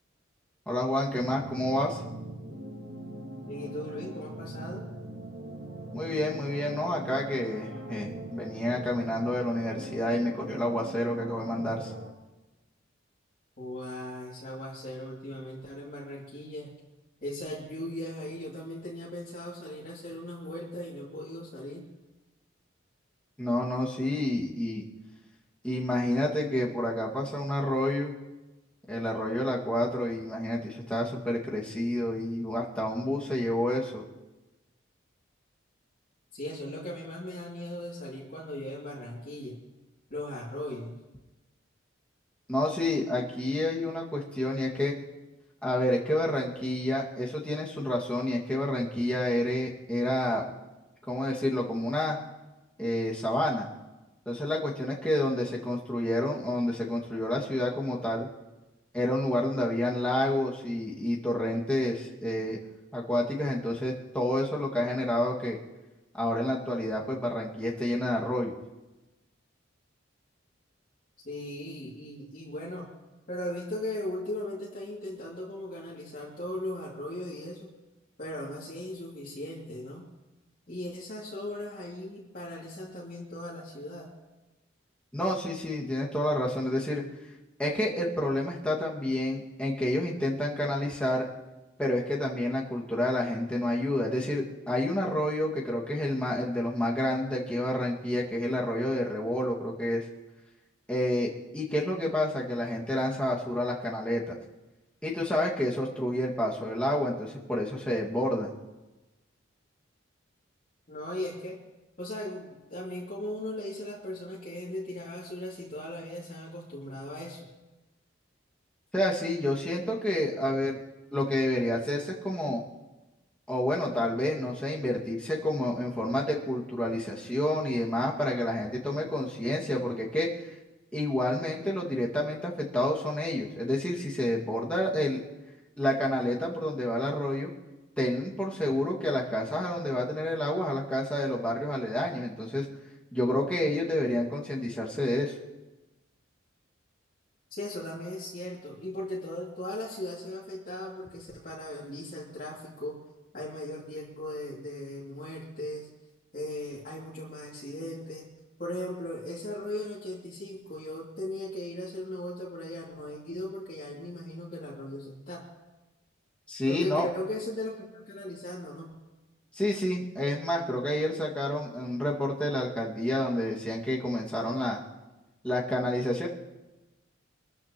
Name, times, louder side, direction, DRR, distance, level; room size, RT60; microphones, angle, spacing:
voice 1, 0.7-2.0 5.9-11.9 23.4-24.8 25.6-28.1 28.9-34.0 42.5-45.0 45.6-50.5 51.1-52.2 52.8-53.7 54.3-58.3 58.9-62.6 62.9-65.6 66.1-68.6 85.1-87.0 87.6-91.3 91.8-100.0 100.9-104.4 105.0-108.5 118.9-120.8 121.1-122.6 123.5-130.3 130.9-135.2 135.8-137.5 138.0-142.7 143.1-145.4 166.5-167.1 169.5-174.8 175.4-176.3, left 1 dB, 5° left, -4 dB, 2.0 m, -29 dB
sound 1, 1.1-12.1, right 1 dB, 50° right, 2.3 m, -41 dB
voice 2, 3.5-4.9 13.6-16.7 17.2-21.8 36.3-39.6 40.1-40.9 71.2-72.9 73.3-77.7 78.2-80.0 80.7-84.1 110.9-111.6 112.0-117.5 147.5-153.0 153.3-155.9 156.3-158.3 158.6-165.4 166.7-168.9, left 1 dB, 45° left, -6 dB, 2.7 m, -38 dB
24.5 x 13.5 x 3.0 m, 1.1 s
head